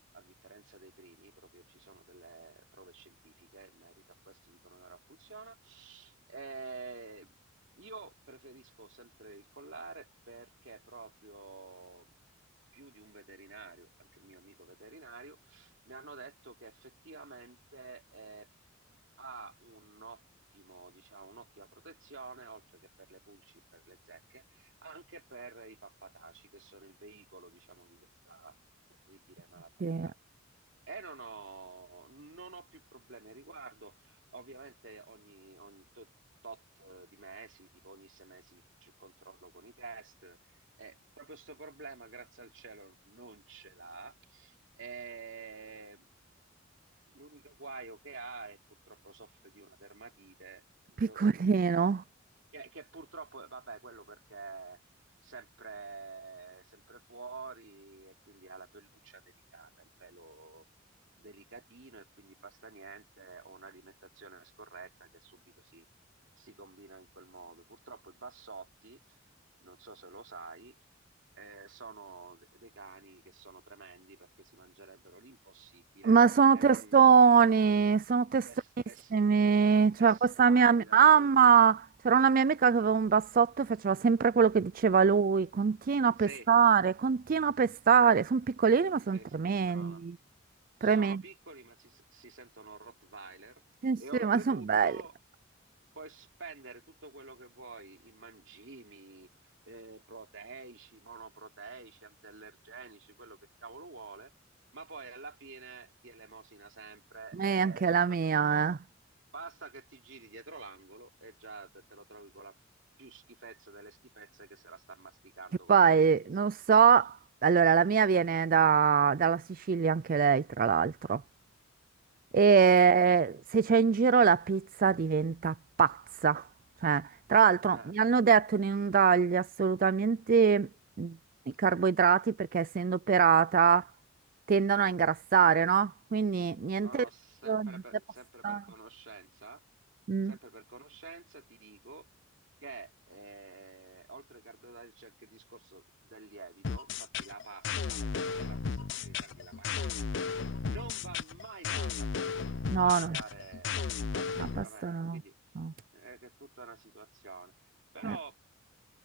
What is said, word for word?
a differenza dei primi, proprio ci sono delle prove scientifiche in merito a questo di come ora funziona. Eh, io preferisco sempre il collare perché proprio più di un veterinario, anche il mio amico veterinario, mi hanno detto che effettivamente eh, ha un ottimo, diciamo, un'ottima protezione, oltre che per le pulci e per le zecche, anche per i pappataci, che sono il veicolo, diciamo, di questa terribile malattia. Yeah. E non ho, non ho più problemi a riguardo. Ovviamente ogni, ogni tot, tot di mesi, tipo ogni sei mesi faccio il controllo con i test, e proprio questo problema, grazie al cielo, non ce l'ha. E l'unico guaio che ha è purtroppo soffre di una dermatite piccolino, che, che purtroppo, vabbè, quello perché è sempre, sempre fuori, e quindi ha la pelluccia delicata, il pelo delicatino, e quindi basta niente, ho un'alimentazione scorretta che subito si, si combina in quel modo. Purtroppo i bassotti, non so se lo sai, eh, sono dei cani che sono tremendi, perché si mangerebbero l'impossibile. Ma sono testoni, sono testonissimi. Cioè, questa mia mamma, c'era una mia amica che aveva un bassotto e faceva sempre quello che diceva lui, continua a pestare, continua a pestare. Sono piccolini ma sono tremendi, sono tremendi. piccoli ma si, si sentono Rottweiler, Sì, e sì, ma sono belli. oltretutto puoi spendere tutto quello che vuoi in mangimi, eh, proteici, monoproteici, antiallergenici, quello che cavolo vuole, ma poi alla fine ti elemosina sempre, E anche e la mia, eh. basta che ti giri dietro l'angolo e già te te lo trovi con la più schifezza delle schifezze, che se la sta Che masticando come un poi non so, allora la mia viene da- dalla Sicilia anche lei, tra l'altro. E se c'è in giro la pizza diventa pazza. Cioè, tra l'altro mi eh, hanno detto di non dargli assolutamente mm, i carboidrati perché essendo operata tendono a ingrassare, no? Quindi niente No, riso, sempre niente per, sempre per pasta. conoscenza, Mm. sempre per conoscenza ti dico che eh, oltre ai carboidrati c'è anche il discorso del lievito. Infatti la pasta, infatti la pasta non va mai fatta No, no, mangiare la pasta assolutamente, no. quindi no. eh, che è tutta una situazione. Eh. Però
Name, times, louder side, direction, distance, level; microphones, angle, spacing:
voice 1, 0.1-3.9 4.3-7.3 7.8-12.1 12.7-18.5 19.2-20.2 20.5-28.5 29.1-30.1 30.9-36.1 36.4-46.1 47.1-48.6 48.9-50.6 50.9-51.5 52.5-54.8 55.2-59.2 59.5-60.6 61.2-65.9 66.4-69.0 69.6-70.7 71.3-76.2 76.5-77.0 77.4-77.6 78.4-79.2 80.0-81.4 86.2-86.5 89.1-90.0 90.8-93.6 94.0-95.1 95.9-99.3 99.7-104.3 104.7-108.2 108.5-108.7 109.3-112.5 113.0-116.3 127.7-127.9 136.8-139.6 140.2-142.1 142.6-150.3 150.7-152.1 152.7-153.8 154.1-155.3 155.9-157.5 157.9-158.3, right 4 dB, 70° right, 3.2 m, -49 dB
voice 2, 51.0-52.0 76.0-78.5 79.1-90.2 90.8-91.2 93.8-95.0 107.4-108.8 115.7-117.2 117.4-119.4 119.7-121.2 122.3-126.4 126.8-130.7 131.0-131.2 131.6-133.8 134.5-137.0 137.5-137.7 138.4-138.6 140.1-140.3 152.7-153.2 154.6-155.2 155.6-155.7 158.1-158.2, right 6 dB, 45° right, 0.4 m, -24 dB
sound 1, 146.6-154.6, left 5 dB, 65° left, 0.6 m, -35 dB
head